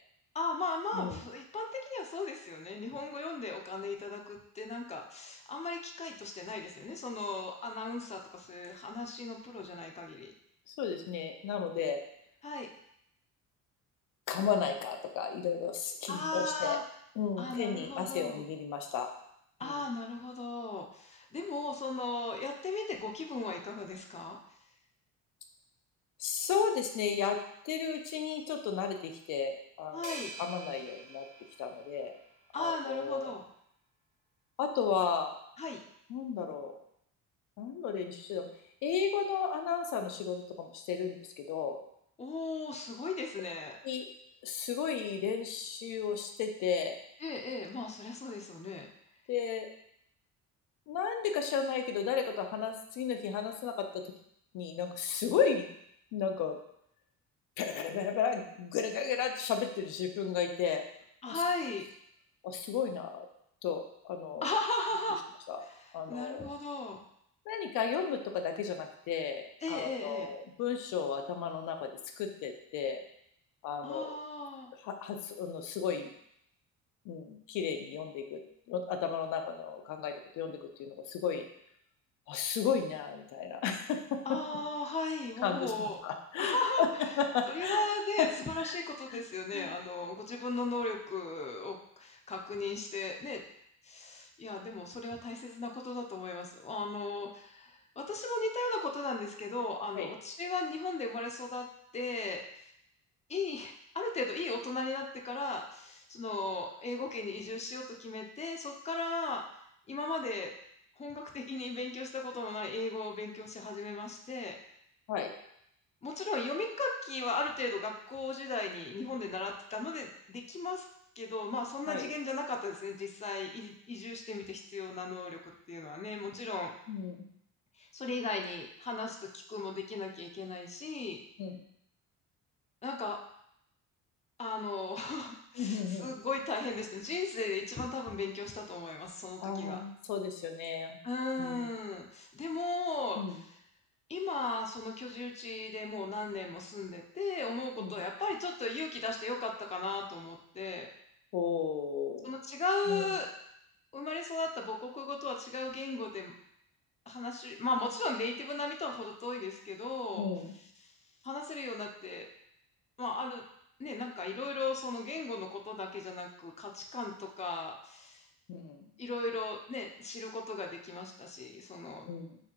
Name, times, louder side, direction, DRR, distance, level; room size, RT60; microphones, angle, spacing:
voice 1, 0.3-10.3 12.4-12.7 16.1-16.8 17.4-18.5 19.6-24.4 29.9-30.3 32.5-33.4 35.6-35.8 42.2-43.8 47.2-48.9 61.2-61.9 64.4-65.2 65.6-67.0 69.6-70.3 73.8-74.7 84.3-86.0 86.4-86.8 87.5-93.4 93.8-101.7 101.9-102.7 103.3-109.4 109.9-110.5 111.0-114.6 116.0-120.8 121.2-125.4 125.7-126.7 127.8-131.2 132.8-133.2 134.4-139.8 141.0-143.4 144.1-150.9 152.2-153.3 153.9-156.3 157.1-160.3 161.2-162.3 163.0-163.4 163.8-168.3 169.0-172.1, left 3 dB, 20° left, 2 dB, 0.6 m, -37 dB
voice 2, 10.7-12.0 14.3-16.8 17.2-19.1 19.6-19.8 26.2-27.4 27.6-31.3 31.6-32.1 32.5-33.3 34.6-35.3 36.1-36.7 37.6-38.5 38.8-41.8 43.8-44.0 44.4-47.0 49.3-49.7 50.9-54.0 54.5-55.7 56.1-56.6 57.6-60.8 61.3-61.4 62.4-63.3 63.6-64.4 65.5-65.6 65.9-66.5 67.5-73.0 73.6-74.1 74.8-76.1 77.1-78.4 78.7-81.5 82.3-84.4 85.4-86.9 87.2-87.8 88.2-88.3 88.6-88.8 89.1-89.2 89.5-89.7 99.9-100.1 115.1-115.3 121.9-122.1 126.9-127.3 131.4-131.6 135.6-136.1 139.4-141.0 141.4-141.6 143.1-143.4 147.8-147.9 151.3-152.3 152.9-153.1 160.2-160.6 168.5-168.9 172.1-172.4, left 7 dB, 85° left, 5 dB, 0.7 m, -34 dB
sound 1, 30.0-32.5, right 3 dB, 75° right, 1.1 m, -47 dB
6.0 x 2.7 x 2.9 m, 0.73 s
cardioid pair, 125°, 31 cm